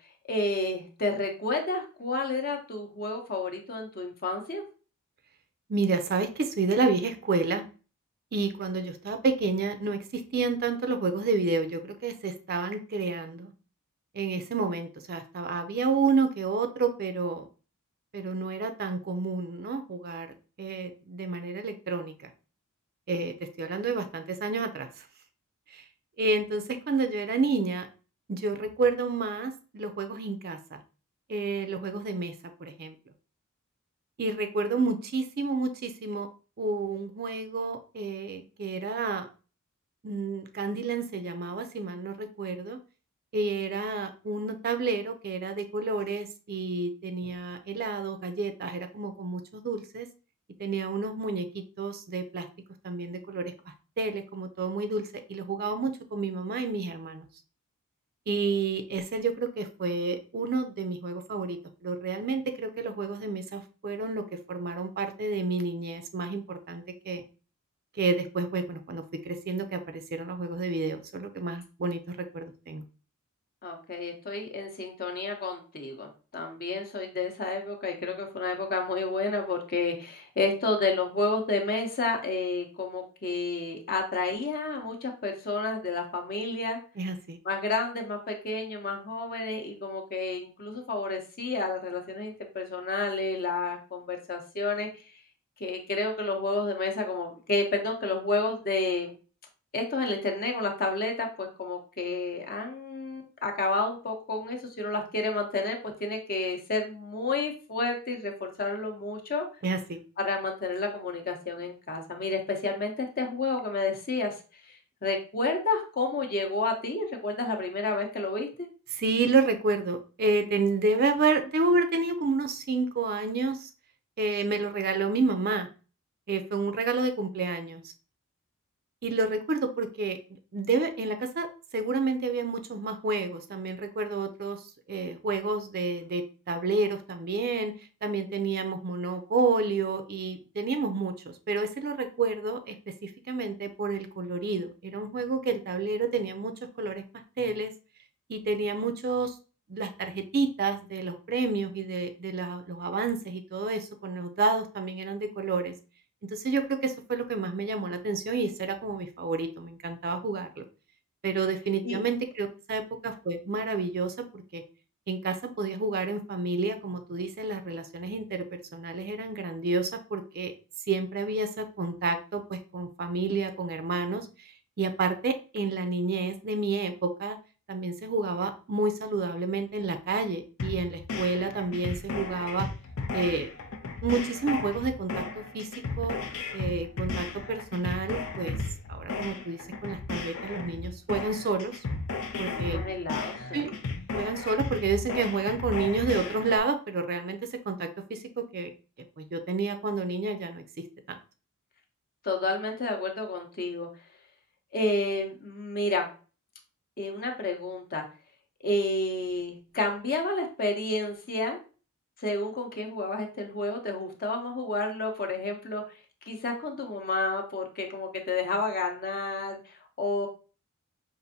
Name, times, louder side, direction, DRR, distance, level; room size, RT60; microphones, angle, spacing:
voice 1, 0.3-4.6 73.6-86.8 87.4-94.9 95.6-99.1 99.7-109.5 110.2-114.3 115.0-118.7 161.8-162.0 192.7-193.7 202.2-203.9 204.7-206.1 207.0-208.0 208.6-211.6 212.2-215.8 216.3-220.3, left 3 dB, 40° left, 3 dB, 0.8 m, -30 dB
voice 2, 5.7-7.6 8.3-13.5 14.1-17.5 18.1-20.3 20.6-22.1 23.1-25.1 25.7-25.8 26.2-27.9 28.3-30.8 31.3-32.3 32.6-33.0 34.2-36.3 36.6-39.3 40.0-42.8 43.3-50.1 50.6-52.5 52.8-53.5 54.0-57.3 58.3-67.2 68.0-72.8 87.0-87.4 109.6-110.0 118.9-123.7 124.2-125.7 126.3-127.9 129.0-130.2 130.5-131.5 131.7-134.6 134.9-137.7 138.0-142.7 143.0-147.0 147.4-147.7 148.3-149.3 149.7-155.7 156.3-160.6 161.2-164.6 165.1-170.5 170.9-174.5 174.8-177.4 177.7-182.7 183.1-183.5 184.0-185.7 186.0-186.2 186.5-188.6 188.9-191.8 192.4-192.8 193.5-193.7 194.1-198.7 199.2-201.2, right 3 dB, 45° right, 8 dB, 0.4 m, -30 dB
sound 1, 180.6-196.6, left 4 dB, 70° left, 0.5 m, -35 dB
5.2 x 2.5 x 2.7 m, 0.35 s
head